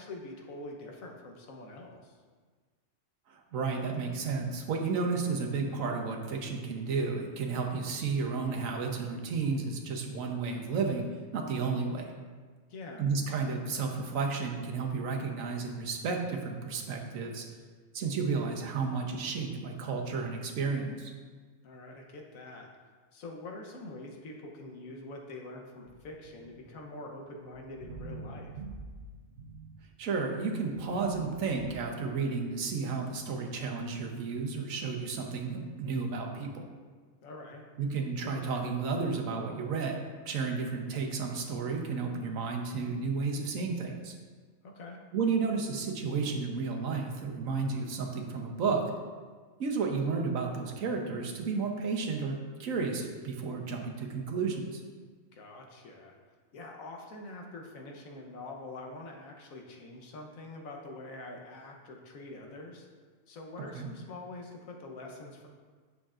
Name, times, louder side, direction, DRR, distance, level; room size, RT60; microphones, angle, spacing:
voice 1, 0.0-2.1 12.7-13.0 21.6-22.7 23.1-28.6 37.2-37.6 44.6-45.0 55.3-56.1 56.5-62.9 63.3-65.5, left 2 dB, 85° left, 1 dB, 1.3 m, -45 dB
voice 2, 3.3-12.1 13.0-17.5 17.9-21.1 30.0-36.7 37.8-40.0 40.2-44.1 45.1-48.9 49.6-54.8 63.7-63.9, right 4 dB, 80° right, 2 dB, 1.3 m, -32 dB
sound 1, 25.9-30.2 30.7-31.6, right 3 dB, 55° right, 0.9 m, -46 dB
8.8 x 6.7 x 2.5 m, 1.5 s
omnidirectional pair, 1.4 m